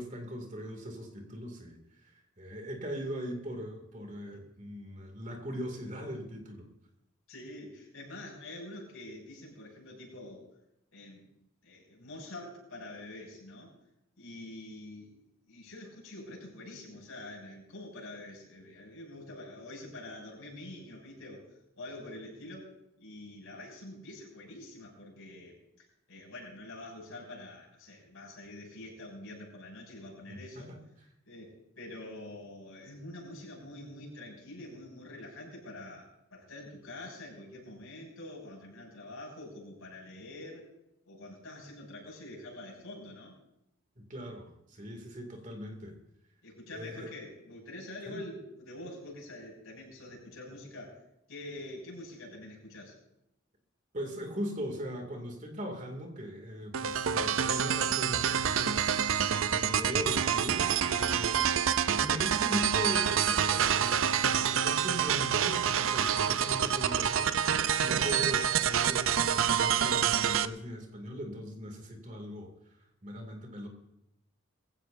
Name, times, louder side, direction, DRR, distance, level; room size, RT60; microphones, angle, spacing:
voice 1, 0.0-1.8 2.0-6.7 30.3-30.8 44.0-45.9 46.7-47.1 48.1-48.2 53.9-61.5 61.9-72.5 73.0-73.7, equal, 35° right, 3 dB, 2.5 m, -40 dB
voice 2, 7.3-10.5 10.9-11.3 11.6-13.7 14.2-15.2 15.4-21.5 21.8-25.6 26.1-30.7 31.3-40.7 41.1-43.3 46.4-51.0 51.3-53.0 67.8-68.2, left 1 dB, 90° left, -3 dB, 7.0 m, -46 dB
sound 1, 56.7-70.4, right 8 dB, 70° right, 0.5 m, -27 dB
21.5 x 15.5 x 2.7 m, 0.83 s
head